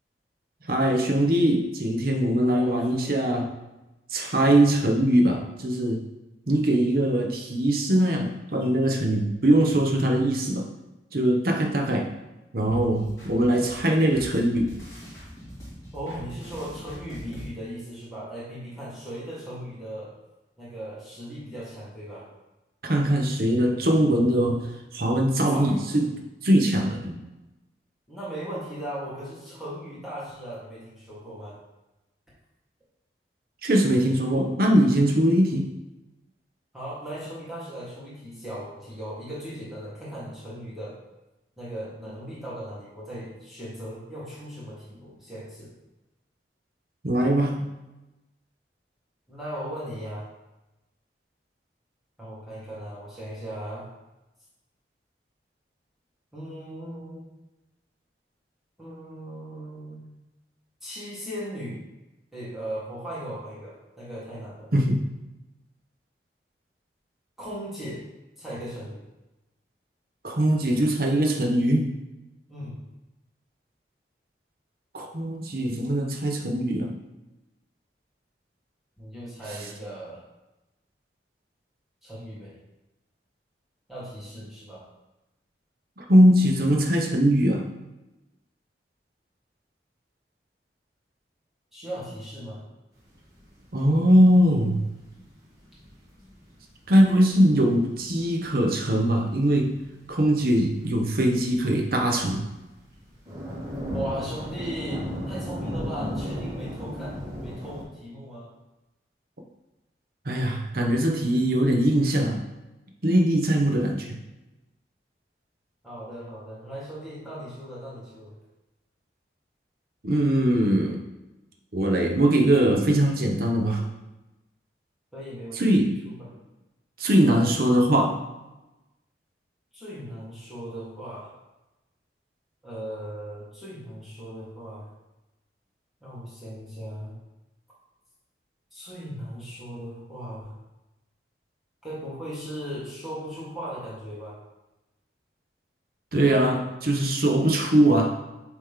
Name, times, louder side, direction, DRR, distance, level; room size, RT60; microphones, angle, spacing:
voice 1, 0.7-3.5 4.1-6.0 6.5-10.7 11.1-12.1 12.5-14.7 22.8-24.7 24.9-26.1 26.4-27.2 33.6-35.7 47.0-47.7 64.7-65.1 70.2-72.0 74.9-77.0 86.0-87.7 93.7-94.8 96.9-99.8 100.1-102.4 110.2-112.4 113.0-114.1 120.0-121.0 121.7-123.8 125.6-126.0 127.0-128.2 146.1-148.2, right 1 dB, 55° right, 2 dB, 0.9 m, -21 dB
voice 2, 2.4-3.3 15.9-20.1 20.6-22.3 25.5-25.9 28.1-31.6 36.7-41.0 41.6-45.7 49.3-50.3 52.2-53.9 56.3-57.3 58.8-60.0 60.8-61.8 62.3-64.7 67.4-68.0 68.4-69.0 72.5-72.8 79.0-80.2 82.0-82.6 83.9-84.8 91.7-92.6 103.9-108.5 115.8-118.3 125.1-125.6 126.0-126.3 129.7-131.3 132.6-134.9 136.0-137.2 138.7-140.5 141.8-144.4, equal, ahead, -9 dB, 1.9 m, -37 dB
sound 1, 12.6-17.5, equal, 20° left, 2.3 m, -42 dB
sound 2, 93.1-93.2 93.4-100.7 101.0-101.2 101.5-107.8, equal, 20° right, 1.6 m, -35 dB
8.7 x 3.2 x 3.7 m, 1.0 s
head